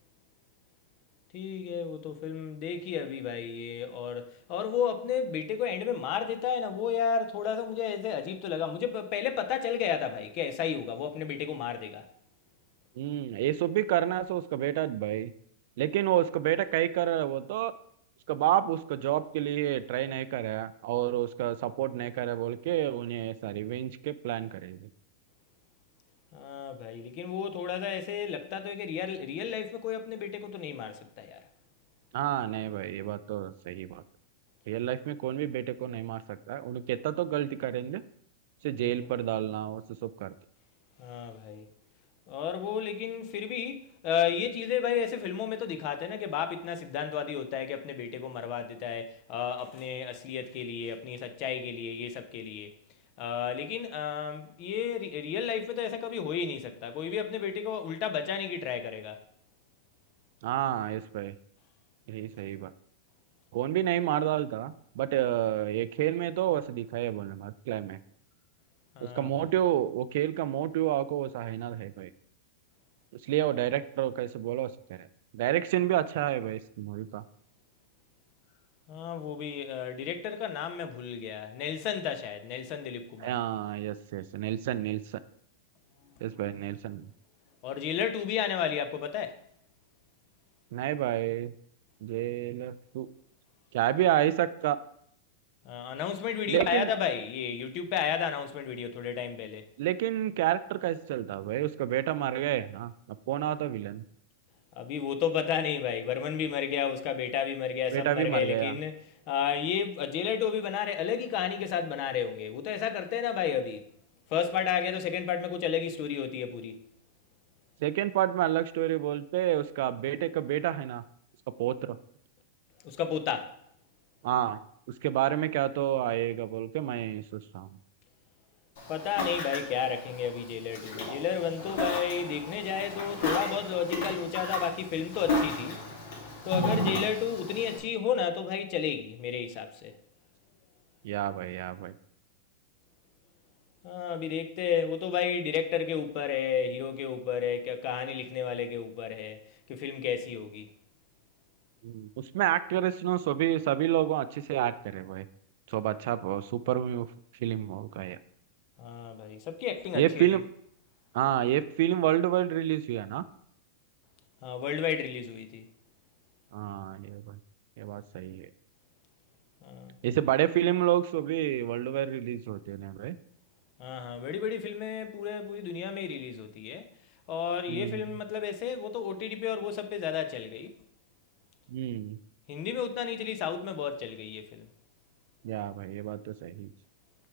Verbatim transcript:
ठीक है, वो तो फिल्म देखी अभी भाई ये। और और वो अपने बेटे को एंड में मार देता है ना, वो यार थोड़ा सा मुझे ऐसे अजीब तो लगा। मुझे प- पहले पता चल गया था भाई कि ऐसा ही होगा, वो अपने बेटे को मार देगा। हम्म ये सब भी करना सो उसका बेटा भाई। लेकिन वो उसका बेटा कहीं कर रहा है, वो तो उसका बाप उसका जॉब के लिए ट्राई नहीं करे और उसका सपोर्ट नहीं करे बोल के उन्हें ऐसा रिवेंज के प्लान करेगी। हाँ भाई, लेकिन वो थोड़ा सा ऐसे लगता तो है कि रियल रियल लाइफ में कोई अपने बेटे को तो नहीं मार सकता यार। हाँ नहीं भाई, ये बात तो सही बात। रियल लाइफ में कौन भी बेटे को नहीं मार सकता है, उन्हें कितना तो गलती करेंगे उसे जेल पर डालना वो सब करते। हाँ भाई। और वो लेकिन फिर भी अ, ये चीज़ें भाई ऐसे फिल्मों में तो दिखाते हैं ना कि बाप इतना सिद्धांतवादी होता है कि अपने बेटे को मरवा देता है, अ, अपने असलियत के लिए, अपनी सच्चाई के लिए, ये सब के लिए। अ, लेकिन अ, ये रि, रियल लाइफ में तो ऐसा कभी हो ही नहीं सकता, कोई भी अपने बेटे को उल्टा बचाने की ट्राई करेगा। हाँ यस भाई, यही सही बात। कौन भी नहीं मार डालता, बट ये खेल में तो वैसे दिखाया बोलने बात क्लाइमैक्स उसका हाँ भाई। मोटिव, वो खेल का मोटिव आपको वैसा है ना है भाई। इसलिए वो डायरेक्टर कैसे बोला वैसे कह रहे। डायरेक्शन भी अच्छा है भाई इस मूवी का। हाँ वो भी, डायरेक्टर का नाम मैं भूल गया, नेल्सन था शायद, नेल्सन दिलीप कुमार। हाँ yes yes, Nelson Nelson. Yes भाई नेल्सन। और जेलर टू भी आने वाली है, आपको पता है? नहीं भाई, जेल तू क्या भी आ ही सकता। अनाउंसमेंट वीडियो आया लेकिन था भाई, ये यूट्यूब पे आया था अनाउंसमेंट वीडियो थोड़े टाइम पहले। लेकिन कैरेक्टर कैसे चलता भाई, उसका बेटा मर गए ना, अब कौन आता विलन। अभी वो तो पता नहीं भाई, वर्मन भी मर गया, उसका बेटा भी मर गया, सब बेटा भी मर गए, मर गया। लेकिन आ, ये जेलर टू भी बना रहे, अलग ही कहानी के साथ बना रहे होंगे। वो तो ऐसा करते हैं ना भाई, अभी फर्स्ट पार्ट आ गया तो सेकंड पार्ट में कुछ अलग ही स्टोरी होती है पूरी। सेकेंड पार्ट में अलग स्टोरी बोलते, उसका बेटे का बेटा है ना, उसका पौत्र। उसका पोता। हाँ उसके बारे में क्या तो आएगा बोल के मैं सोच रहा हूँ। पता नहीं भाई क्या रखेंगे अभी जेलर टू में। जेलर वन तो भाई देखने जाए तो थोड़ा बहुत लॉजिकल ऊंचा था, बाकी फिल्म तो अच्छी थी। तो अगर जेलर टू उतनी अच्छी हो ना तो भाई चलेगी मेरे हिसाब से। या भाई या भाई। हाँ अभी देखते हैं, वो तो भाई डायरेक्टर के ऊपर है, हीरो के ऊपर है, क्या कहानी लिखने वाले के ऊपर है कि फिल्म कैसी होगी। हम्म, उसमें एक्ट करे सुनो, सभी सभी लोगों अच्छे से एक्ट करे भाई। सब अच्छा सुपर फिल्म होगा ये। हाँ भाई, सबकी एक्टिंग ये अच्छी फिल्म, थी। हाँ ये फिल्म वर्ल्ड वाइड रिलीज हुई है ना। हाँ वर्ल्ड वाइड रिलीज हुई थी। हाँ ये भाई, ये बात सही है। हाँ ऐसे बड़े फिल्म लोग सभी वर्ल्ड वाइड रिलीज होते हैं ना भाई। हाँ हाँ, बड़ी बड़ी फिल्में पूरे पूरी दुनिया में ही रिलीज होती है। और ये फिल्म हम्म मतलब ऐसे वो तो ओटीटी पे और वो सब पे ज़्यादा चल गई। हम्म। हिंदी में उतना नहीं चली, साउथ में बहुत चल गई ये फिल्म। या भाई ये बात तो सही है।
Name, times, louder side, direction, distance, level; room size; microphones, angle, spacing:
voice 1, 1.3-12.1 26.3-31.4 38.8-39.1 41.0-41.7 42.3-52.7 53.2-59.2 69.0-69.3 73.3-73.5 78.9-83.3 87.6-89.4 95.6-99.6 104.8-113.9 114.3-116.8 122.8-123.5 128.9-135.8 136.4-139.9 143.8-149.4 149.7-150.7 158.8-160.4 164.4-165.6 169.6-169.9 173.8-176.9 177.3-180.7 182.5-184.7, left 8 dB, 40° left, 0.7 m, -32 dB
voice 2, 13.0-15.3 15.8-17.7 18.3-24.9 32.1-34.0 34.7-38.0 38.6-40.3 60.4-61.3 62.1-62.7 63.5-68.0 69.0-72.1 73.3-75.1 75.3-77.2 83.2-85.2 86.2-87.1 90.7-91.5 92.0-93.1 93.7-94.8 96.5-96.9 99.8-102.9 103.3-104.0 107.9-108.7 117.8-121.0 121.6-122.0 124.2-124.6 125.0-127.7 136.5-137.0 141.0-141.9 151.8-155.2 155.7-157.1 157.4-158.2 159.9-160.4 161.1-163.2 166.5-167.4 167.8-168.5 170.0-173.2 177.7-178.0 181.7-182.2 185.4-186.7, right 13 dB, 60° right, 0.4 m, -29 dB
Ocean, 128.8-137.8, left 2 dB, 65° left, 2.7 m, -34 dB
6.4 x 4.8 x 4.7 m
supercardioid pair, 150°, 0 cm